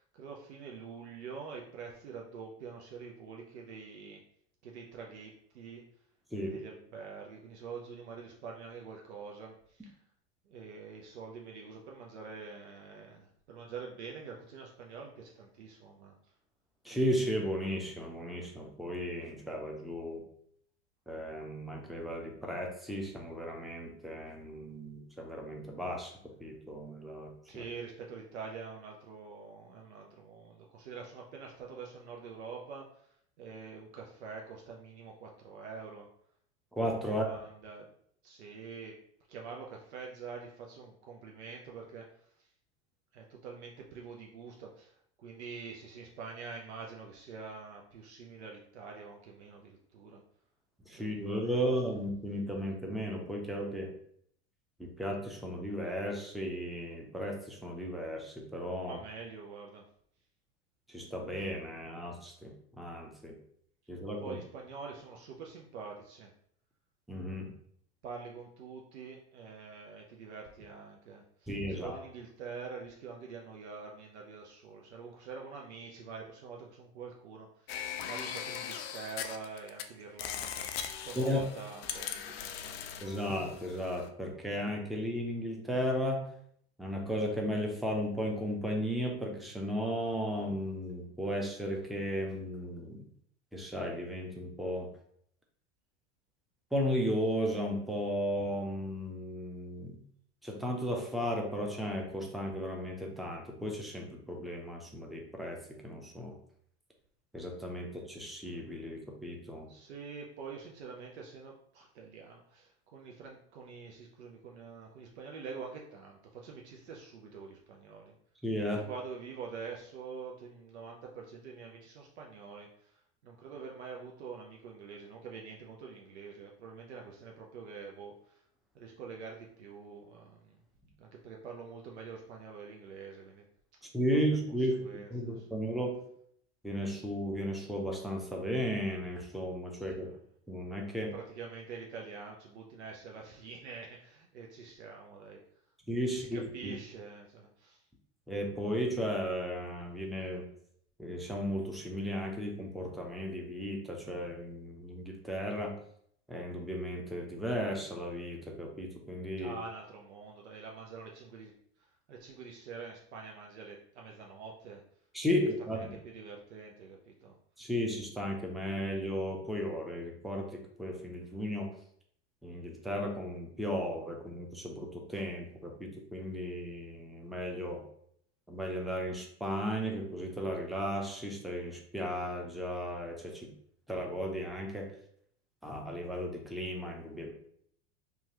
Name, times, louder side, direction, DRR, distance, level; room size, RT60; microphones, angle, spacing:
voice 1, 0.0-4.2 4.6-5.8 6.4-9.9 10.5-16.1 27.5-36.1 37.1-37.9 38.2-38.9 39.3-42.5 43.1-50.2 50.9-51.7 58.8-59.8 64.2-66.3 68.0-71.5 71.8-80.7 81.0-83.0 109.7-118.1 118.7-128.4 128.7-130.6 131.0-133.4 134.1-134.2 134.8-135.5 140.0-140.2 141.1-145.4 146.1-147.8 159.4-161.5 161.8-164.8 165.7-167.4, right 5 dB, 75° right, 0 dB, 0.5 m, -46 dB
voice 2, 6.3-6.6 16.8-20.2 21.1-27.6 36.7-37.3 50.9-54.0 54.8-59.0 60.9-63.4 63.9-64.4 67.1-67.5 71.5-72.0 81.2-81.4 83.0-86.3 86.8-93.0 93.5-94.9 96.7-100.0 100.4-106.4 107.3-109.7 118.4-118.9 133.9-136.1 136.6-140.1 140.5-141.1 145.9-146.7 148.3-150.5 151.0-155.7 156.3-159.6 165.1-165.9 167.6-171.7 172.4-177.8 178.5-183.5 183.9-184.9 185.6-187.3, equal, ahead, 0 dB, 0.5 m, -35 dB
sound 1, 77.7-79.8 80.2-84.1, left 9 dB, 65° left, 0.5 m, -40 dB
3.0 x 2.3 x 2.9 m, 0.67 s
hypercardioid pair, 85°, 34 cm